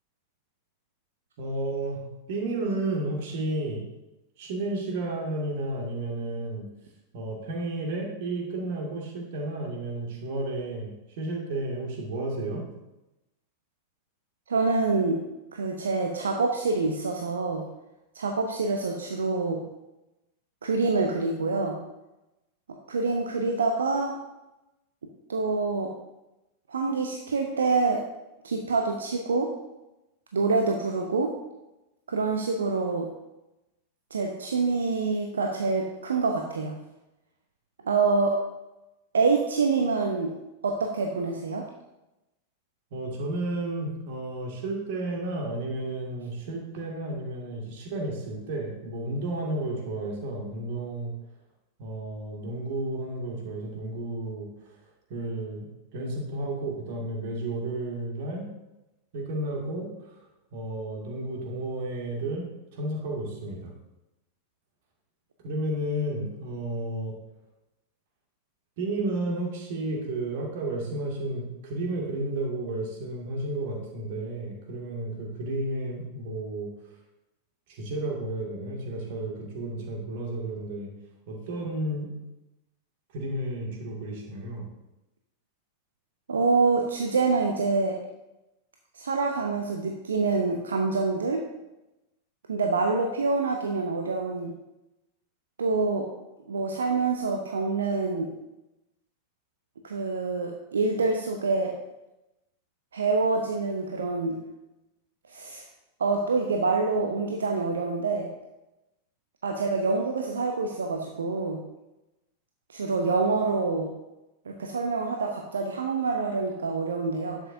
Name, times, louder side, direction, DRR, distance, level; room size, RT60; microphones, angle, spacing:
voice 1, 1.4-2.0 2.3-3.8 4.4-6.7 7.1-12.6 42.9-51.1 51.8-54.5 55.1-58.5 59.1-60.2 60.5-63.7 65.4-67.1 68.8-76.7 77.7-80.9 81.3-82.1 83.1-84.7, right 2 dB, 50° right, 0 dB, 2.2 m, -32 dB
voice 2, 14.5-15.2 15.5-17.6 18.1-19.6 20.6-21.8 22.9-24.1 25.3-25.9 26.7-28.0 28.4-29.5 30.3-31.3 32.1-33.1 34.1-36.8 37.8-38.3 39.1-40.3 40.6-41.6 86.3-87.9 89.0-91.4 92.5-94.5 95.6-96.0 96.5-98.3 99.8-101.7 102.9-104.4 105.3-105.6 106.0-108.3 109.4-111.6 112.7-113.9 114.5-117.4, right 4 dB, 70° right, 2 dB, 0.8 m, -26 dB
11.0 x 7.4 x 2.7 m, 0.97 s
figure-of-eight pair, 90°, 0 cm